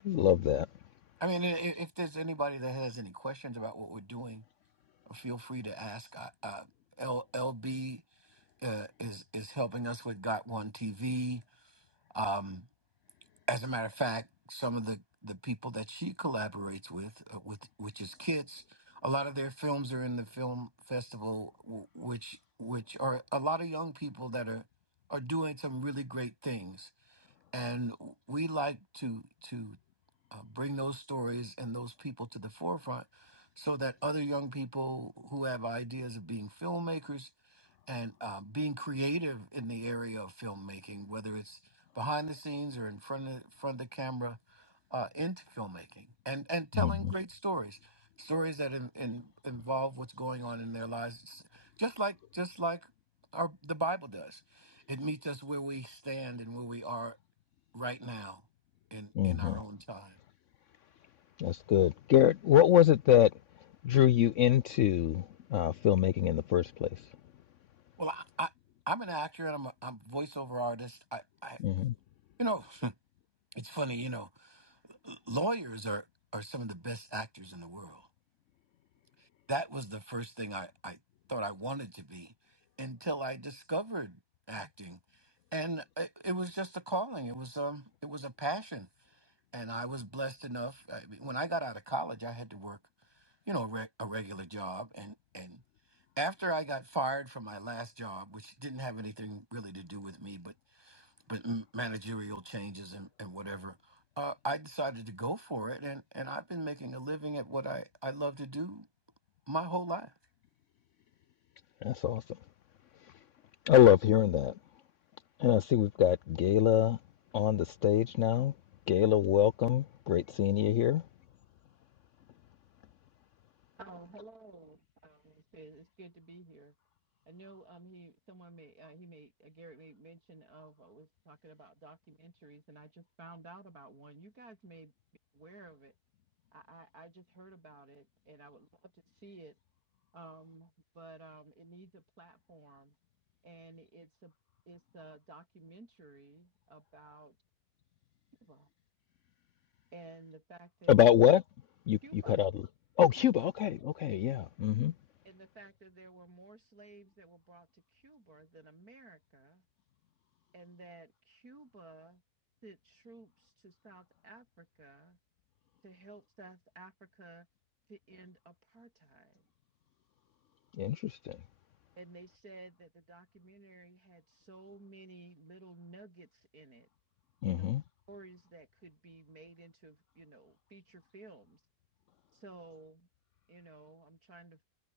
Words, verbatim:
Love that. I mean, i- if there's anybody that has any questions about what we're doing, feel free to ask. Uh, uh, L, LB uh, is is helping us with Got One T V. Um, as a matter of fact, some of the, the people that she collaborates with, uh, with which is Kits, a lot of their films are in the film festival, w- which which are a lot of young people that are are doing some really great things, and we like to to uh, bring those stories and those people to the forefront, so that other young people who have ideas of being filmmakers and uh, being creative in the area of filmmaking, whether it's behind the scenes or in front of front of the camera, uh, into filmmaking and and telling Mhm. great stories, stories that in, in, involve what's going on in their lives, just like just like our the Bible does. It meets us where we stand and where we are right now in in our Mhm. own time. That's good. Garrett, what was it that drew you into uh, filmmaking in the first place? Well, I, I I'm an actor and I'm a, I'm a voiceover artist. I, I Hmm. you know it's funny, you know lawyers are are some of the best actors in the world. That was the first thing I, I thought I wanted to be until I discovered acting. And it, it was just a calling. It was um it was a passion. And I was blessed enough. I mean, when I got out of college, I had to work, you know, re- a regular job. And and after I got fired from my last job, which didn't have anything really to do with me, but but m- managerial changes and, and whatever, uh, I decided to go for it. And, and I've been making a living at what I, I love to do my whole life. That's awesome. I love hearing that. And I see we've got Gayla on the stage now. Gayla, welcome. Great seeing you here. Oh, hello. Um, it's good, it's good to be here. I know um he someone made uh, he made uh, Garrett made mention of uh, was talking about documentaries, and I just found out about one. You guys may be aware of it. I, I I just heard about it, and I would love to see it. Um, but um, it needs a platform, and it's a it's a documentary about Cuba and the fact that About what? You you cut Cuba. out. a- Oh, Cuba. Okay. Okay. Yeah. Hmm. And the fact that there were more slaves that were brought to Cuba than America, and that Cuba sent troops to South Africa to help South Africa to end apartheid. Interesting. And they said that the documentary had so many little nuggets in it, you know, Hmm. stories that could be made into, you know, feature films. So, you know, I'm trying to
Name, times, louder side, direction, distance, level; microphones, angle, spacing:
voice 1, 0.0-0.7 46.8-46.9 59.1-59.6 61.4-63.3 63.8-67.1 71.6-71.9 111.8-112.2 113.7-114.6 115.4-117.0 117.3-118.5 118.9-121.0 150.9-151.4 151.9-152.5 153.0-154.9 170.8-171.4 177.4-177.8, left 11 dB, 65° left, 0.8 m, -25 dB
voice 2, 1.2-4.4 5.1-6.7 7.0-8.0 8.6-11.4 12.1-12.7 13.5-24.6 25.1-26.9 27.5-29.8 30.3-37.3 37.9-41.6 41.9-44.7 44.9-47.9 48.2-52.9 53.3-57.2 57.7-58.4 58.9-60.2 68.0-68.5 68.9-71.6 72.4-72.9 73.5-76.1 76.3-78.0 79.5-81.0 81.3-82.3 82.8-84.2 84.5-85.0 85.5-88.9 89.5-92.8 93.5-95.6 96.2-100.5 100.8-103.8 104.2-108.9 109.5-110.1, right 1 dB, 15° right, 3.7 m, -36 dB
voice 3, 123.8-126.7 127.3-134.9 135.3-135.9 136.5-139.6 140.1-143.0 143.4-144.3 144.7-147.4 148.4-148.7 149.9-151.2 152.0-152.4 153.2-153.5 155.2-159.7 160.5-162.2 162.6-165.2 165.8-167.5 167.9-169.4 172.0-176.9 177.4-177.7 178.1-181.6 182.3-183.1 183.5-184.6, right 2 dB, 80° right, 5.8 m, -54 dB
omnidirectional pair, 1.6 m